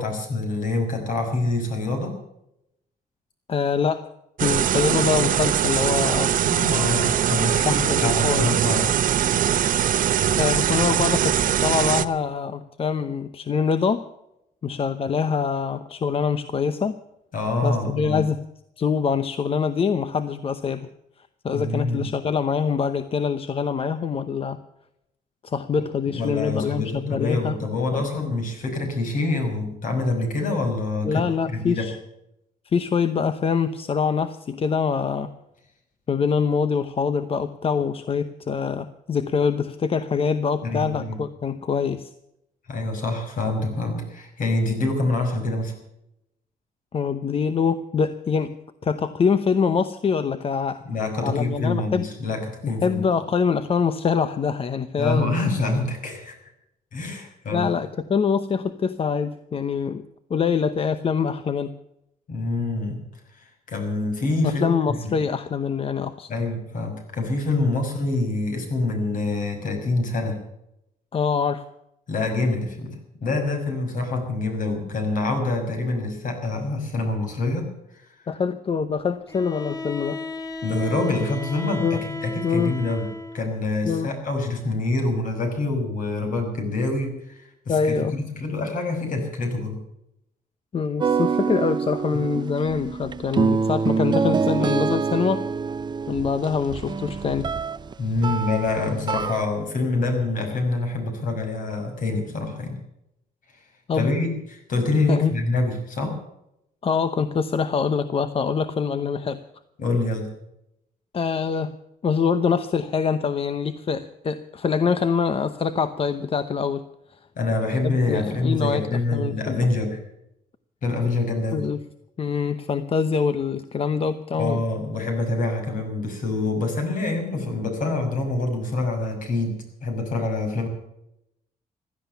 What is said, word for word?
بتاع الص- اللي هي كانت طالعة فيه صيادة. آه لا، الفيلم ده مسلسل اللي هو ما تحت لا الأسوار. لا ما آه بس أنا بقى كنت طالعة معاها فاهم شيرين رضا، مشغلاها شغلانة مش كويسة، بس اه هي اه. عايزة تذوب عن الشغلانة دي ومحدش بقى سايبها، سواء إذا كانت اللي مم. شغالة معاهم بقى الرجالة اللي شغالة معاهم، ولا صاحبتها دي شيرين ولا رضا اللي هي صاحبته. طب ايه، مشغلاها. طب هو ده اصلا مش فكرة كليشيه واتعمل قبل كده ولا لا كانت لا، فكرة فيش جديدة؟ في شوية بقى فاهم صراع نفسي كده ما بين الماضي والحاضر بقى وبتاع، وشوية آه، ذكريات بتفتكر حاجات بقى وبتاع. ايوه لا ايوه. كو- كان كويس. ايوه صح، فهمتك فهمتك. يعني تديله كام من عشرة كده مثلا؟ واديله ب... يعني كتقييم فيلم مصري ولا لا كعالم؟ كتقييم يعني أنا فيلم بحب مصري، لا كتقييم بحب فيلم. أقيم الأفلام المصرية لوحدها يعني اه فاهم. فهمتك. لا اه. لا، كفيلم مصري ياخد تسعة عادي يعني، قليل هتلاقي أفلام أحلى منه، امم كان في فيلم. أفلام مصرية أحلى منه يعني أقصد. ايوه فهمتك، كان في فيلم مصري اسمه من آه، تلاتين سنة. اه عارف. لا جامد الفيلم ده، ده ده فيلم بصراحة كان جامد أوي، وكان عودة تقريبا للسقا على السينما المصرية. دخلته دخلته سينما أنا الفيلم ده. ده راجل دخلت سينما، مم. أكيد أكيد كان جامد مم. أوي. كان مم. السقا وشريف منير ومنى زكي ورجاء الجداوي. بس كانت فكرته أيوه. فكرته آخر حاجة فيه كانت فكرته برضه. مم. بس مش فاكر قوي بصراحة، من زمان دخلت يعني من ساعة ما كان داخل سينما نزل سينما، من بعدها ما شفتوش تاني. مم، لا لا بصراحة الفيلم ده من الأفلام اللي أنا أحب أتفرج عليها تاني بصراحة يعني. طب طب إيه، أنت قلت لي ليك في اه الأجنبي صح؟ آه، كنت لسه رايح اقول لك بقى، اقول لك فيلم اجنبي حلو. قول لي يلا. آه بس برضه نفس الحاجة، انت يعني ليك في في الاجنبي. خلينا اسألك على الطيب بتاعك الاول، أنا بحب تحب أفلام ايه زي نوعية أفلام الافلام اللي بتحبها؟ الأفينجر. أفلام الأفينجر جامدة أوي. ال- مم، الفانتازيا والكلام ده وبتاع. اه بحب اتابعها كمان، بس بس انا ليه بتفرج على دراما برضه، بتفرج على كريد، بحب اتفرج على افلام.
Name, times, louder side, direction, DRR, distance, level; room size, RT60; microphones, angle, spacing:
voice 1, 0.0-2.1 6.4-8.9 17.3-18.2 21.5-22.1 26.1-31.9 40.6-41.2 42.7-45.7 50.8-53.1 55.0-56.4 56.9-57.7 62.3-63.0 63.4-65.2 66.3-70.4 72.1-77.7 77.9-78.0 80.6-83.1 83.3-89.8 98.0-102.8 103.9-106.2 109.8-110.3 117.4-120.0 120.8-121.7 124.4-130.7, left 2 dB, 65° left, 4 dB, 6.0 m, -26 dB
voice 2, 3.5-4.1 4.4-6.3 7.7-8.5 10.3-14.0 14.6-16.9 17.6-18.4 18.8-20.9 21.4-24.6 25.4-27.6 27.9-28.1 31.0-32.0 32.7-35.3 36.1-42.1 46.9-48.5 48.8-50.8 51.2-52.0 52.6-55.4 57.5-60.0 60.3-61.7 64.4-66.3 71.1-71.6 78.3-80.2 81.8-82.0 82.4-82.8 83.8-84.1 87.7-88.1 90.7-95.4 96.1-97.5 103.9-104.1 105.1-105.3 106.8-109.4 111.1-111.7 112.0-116.8 117.8-118.8 119.1-119.6 121.5-121.8 122.2-124.6, left 6 dB, 40° left, 11 dB, 0.8 m, -24 dB
sound 1, 4.4-12.0, right 10 dB, 65° right, 0.9 m, -21 dB
Bowed string instrument, 79.3-83.6, left 2 dB, 25° left, 1.8 m, -34 dB
sound 2, 91.0-99.4, right 5 dB, 30° right, 0.5 m, -26 dB
16.0 x 13.0 x 7.0 m, 0.83 s
cardioid pair, 130°, 15 cm